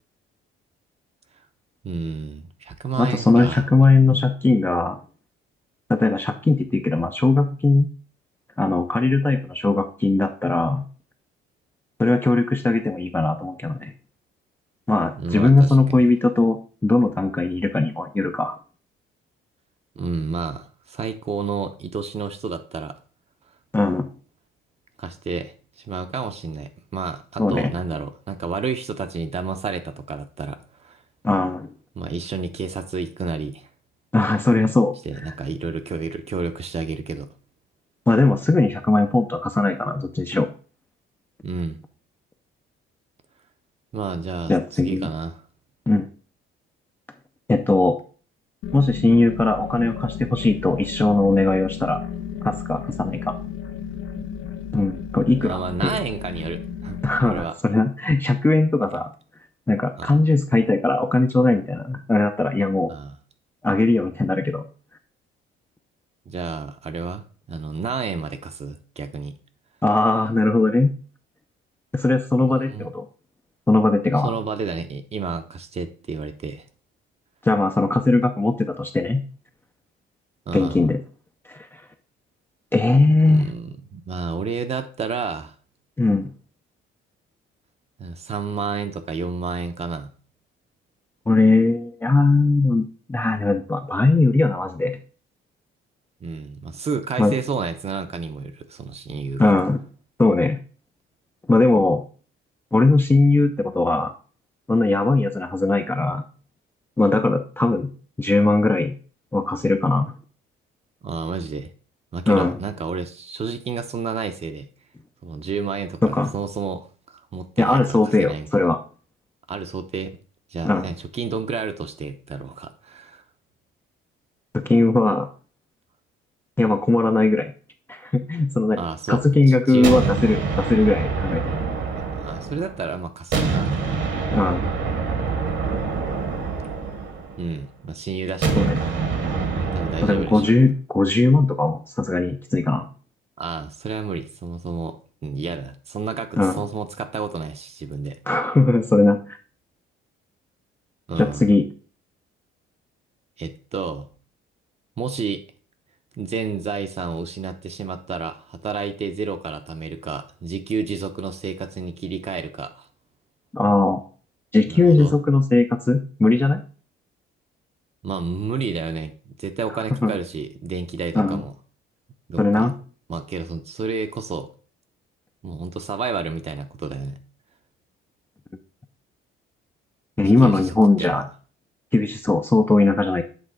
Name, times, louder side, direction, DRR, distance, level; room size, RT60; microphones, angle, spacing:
voice 1, 1.8-3.6 15.1-16.0 20.0-23.0 25.0-25.5 25.9-31.0 32.0-33.7 35.0-37.3 41.4-41.8 43.9-44.5 44.8-45.4 55.4-57.0 57.3-57.6 60.0-60.1 62.9-63.2 66.3-69.4 72.4-72.9 74.2-76.6 80.5-80.9 83.3-85.5 88.0-90.1 96.2-99.5 111.0-111.7 112.1-114.7 115.2-118.5 119.5-120.1 120.5-123.2 128.8-130.0 132.2-133.7 137.4-138.7 139.7-140.5 143.4-148.2 151.1-151.5 153.4-154.1 155.0-155.4 156.2-162.9 164.7-165.1 168.0-171.5 172.3-172.7 173.1-174.5 175.4-177.2 180.2-181.2, right 5 dB, 30° right, 9 dB, 0.7 m, -30 dB
voice 2, 3.0-5.0 5.9-7.9 8.6-10.8 12.0-13.9 14.9-18.6 23.7-24.1 27.4-27.7 31.2-31.7 34.1-34.9 38.1-40.5 44.5-45.1 45.9-46.1 47.5-48.0 48.7-52.0 52.4-53.3 54.7-56.0 57.0-59.1 59.7-62.9 63.6-64.6 69.8-70.9 71.9-73.0 73.7-74.3 77.4-79.2 80.5-81.0 81.5-81.8 82.7-83.5 86.0-86.3 91.3-95.0 97.2-97.3 99.4-99.8 100.2-100.6 101.5-102.0 102.7-104.1 104.7-106.2 107.0-107.9 108.2-109.0 109.3-110.1 112.3-112.6 116.0-116.3 117.6-118.8 120.6-120.9 124.5-125.3 126.6-127.5 127.9-128.8 129.1-131.5 134.3-134.7 138.6-138.8 140.0-142.9 146.4-146.6 148.3-149.4 151.2-151.7 163.5-164.0 164.5-166.6 170.0-170.2 171.1-171.4 172.4-172.7 180.2-181.2 181.9-183.2, left 2 dB, 10° left, 5 dB, 0.4 m, -19 dB
sound 1, 48.6-57.4, left 8 dB, 85° left, 1.0 m, -33 dB
sound 2, 129.8-132.9 133.3-137.6 138.4-140.5, right 4 dB, 60° right, 1.5 m, -25 dB
8.0 x 3.6 x 4.8 m, 0.38 s
cardioid pair, 145°, 21 cm